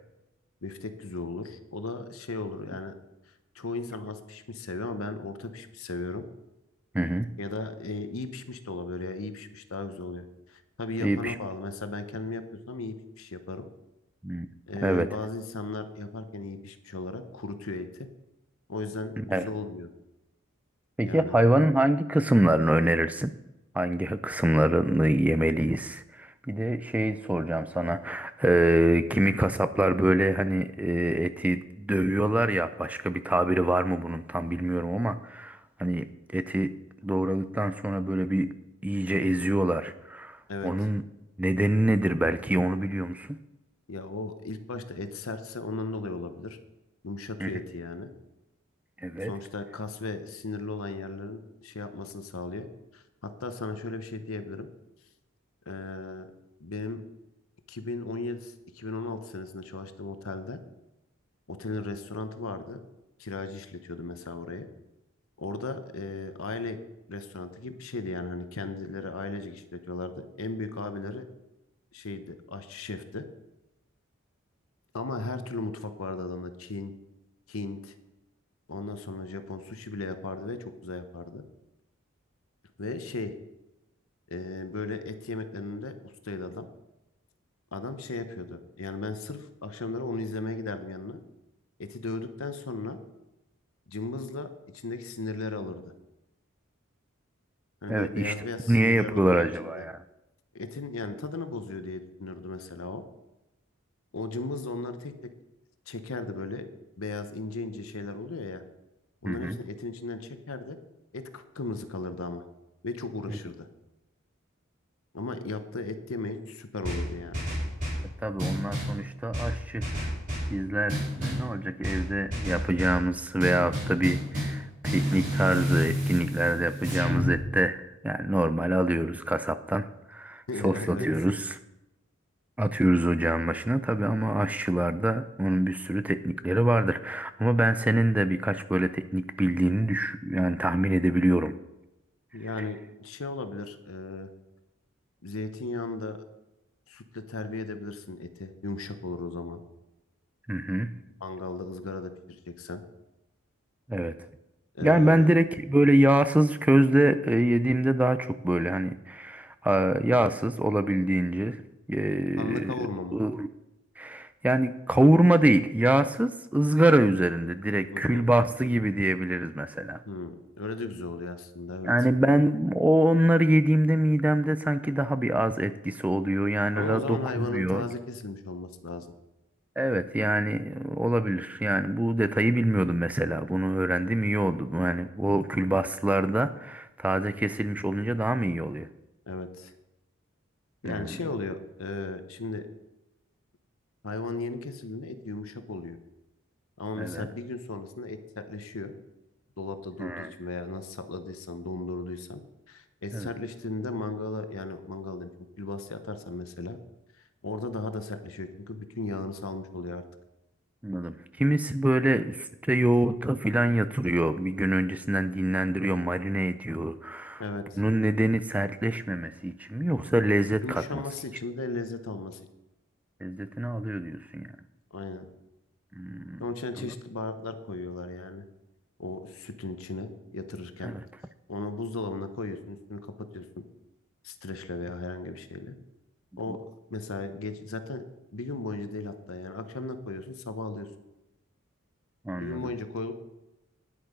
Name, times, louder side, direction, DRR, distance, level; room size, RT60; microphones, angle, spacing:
voice 1, 0.6-2.9 3.5-6.2 7.4-13.6 14.7-18.1 18.7-19.9 21.0-21.4 40.5-40.7 43.9-46.6 47.0-48.1 49.2-52.7 52.9-54.7 55.7-56.3 56.6-57.0 57.7-60.6 61.5-62.8 63.2-64.7 65.4-66.8 67.1-71.3 71.9-73.3 74.9-76.9 77.5-77.9 78.7-81.4 82.8-83.3 84.3-85.9 86.2-86.7 87.7-91.2 91.8-93.0 93.9-94.5 94.7-95.8 97.8-99.8 100.5-103.0 104.1-105.1 105.9-106.7 107.0-108.6 109.2-110.8 111.1-112.5 112.8-113.7 115.1-117.4 130.5-131.1 142.3-144.3 145.2-146.2 146.9-149.6 151.2-152.1 152.6-152.8 154.7-155.3 162.4-163.2 167.9-168.2 170.1-171.9 176.7-179.1 189.3-189.7 190.8-192.6 194.0-196.0 196.8-198.9 199.6-202.4 202.7-205.3 205.6-206.8 207.4-210.0 217.4-217.8 220.6-222.4 224.9-225.3 226.4-228.4 229.0-230.9 231.5-233.4 234.2-235.7 236.4-236.6 236.9-238.0 238.3-240.9 242.4-243.1, left 3 dB, 85° left, 10 dB, 0.9 m, -36 dB
voice 2, 6.9-7.3 11.0-11.3 14.2-14.5 14.8-15.1 19.2-19.4 21.0-23.3 23.7-36.1 36.3-36.7 37.0-38.5 38.8-41.0 41.4-43.4 47.4-47.5 49.0-49.3 97.9-98.3 98.7-100.0 109.2-109.6 113.3-113.4 118.2-120.1 120.5-131.6 132.6-141.5 150.5-150.9 153.9-154.1 154.8-161.6 161.9-162.7 163.1-163.5 164.0-170.0 171.8-177.8 179.8-188.9 190.8-191.2 197.0-197.3 200.0-200.3 203.1-203.3 210.8-217.4 217.8-221.0 223.2-224.5 226.0-226.4 226.8-226.9 230.8-231.0 236.5-236.6 242.3-242.7, right 1 dB, 5° right, 12 dB, 0.3 m, -25 dB
sound 1, 116.8-118.1 118.4-119.0 119.3-120.5 120.9-121.5 121.8-123.0 123.4-124.6 124.8-127.3, equal, 40° right, 3.9 m, -29 dB
10.5 x 8.4 x 5.3 m, 0.94 s
head